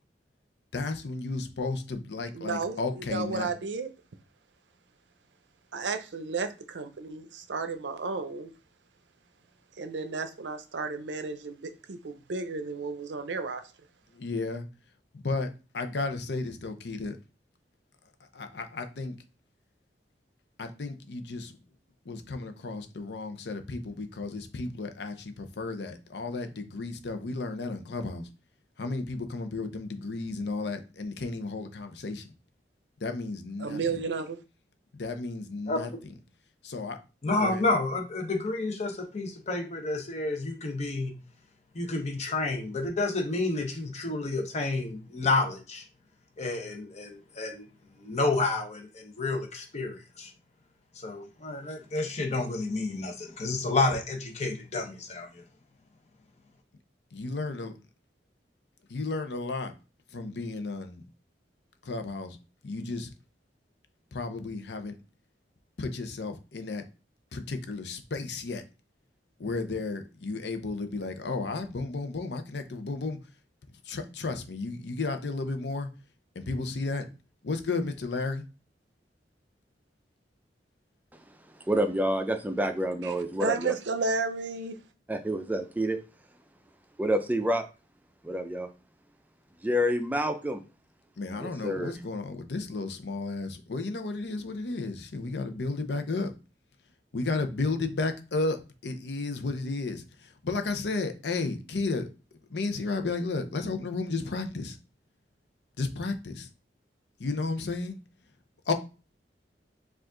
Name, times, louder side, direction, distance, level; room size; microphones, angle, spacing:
voice 1, 0.7-3.5 14.1-14.7 15.1-17.2 18.3-19.2 20.6-21.5 22.1-28.3 28.8-32.3 33.0-34.0 34.9-35.9 36.6-37.0 37.4-37.6 57.1-57.7 58.9-59.7 60.1-61.0 61.8-62.4 62.6-63.1 64.1-65.0 65.8-66.8 67.3-68.6 69.4-73.2 73.9-75.9 76.4-77.0 77.4-78.4 91.2-96.3 97.1-98.6 98.8-102.1 102.5-104.8 105.8-106.5 107.2-108.0 108.7-108.8, left 3 dB, 70° left, 0.6 m, -33 dB
voice 2, 2.3-3.9 5.7-8.5 9.8-13.6 33.6-34.4 83.0-83.1 83.4-84.8, right 4 dB, 90° right, 0.6 m, -33 dB
voice 3, 37.2-41.1 41.7-45.8 46.4-47.6 48.0-50.3 50.9-55.4, left 3 dB, 40° left, 0.8 m, -30 dB
voice 4, 81.7-83.7 85.1-86.0 87.0-87.6 88.2-88.7 89.6-90.6 91.4-91.9, equal, 10° right, 0.4 m, -28 dB
4.9 x 2.5 x 3.7 m
head